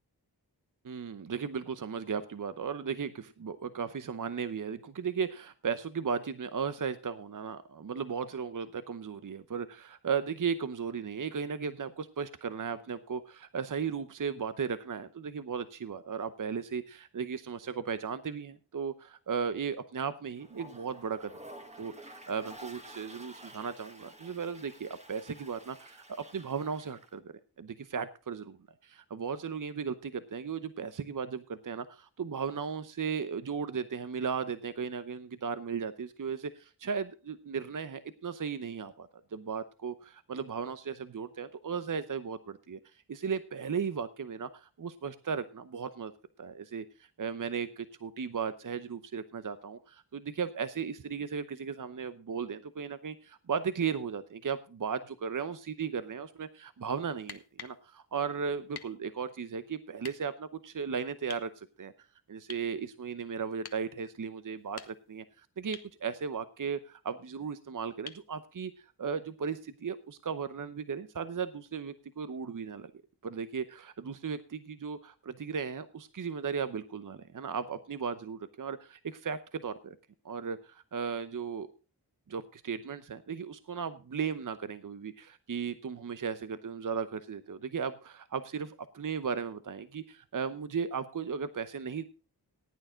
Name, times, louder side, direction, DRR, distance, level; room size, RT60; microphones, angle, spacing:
voice 1, 0.8-21.4 21.8-27.3 27.6-28.6 28.8-46.1 46.4-61.9 62.3-68.7 69.0-72.9 73.2-80.0 80.2-81.7 82.3-92.0, right 6 dB, 50° right, 12 dB, 0.8 m, -36 dB
Toilet flush, 20.4-27.1, right 1 dB, 15° right, 1.7 m, -51 dB
sound 1, 57.2-57.8 58.7-59.0 60.0-60.2 61.3-61.5 62.5-62.7 63.6-63.8 64.6-65.2 65.7-65.9 68.1-68.3 70.1-70.2, left 6 dB, 70° left, 1.2 m, -46 dB
15.0 x 9.1 x 3.8 m, 0.34 s
cardioid pair, 45°, 40 cm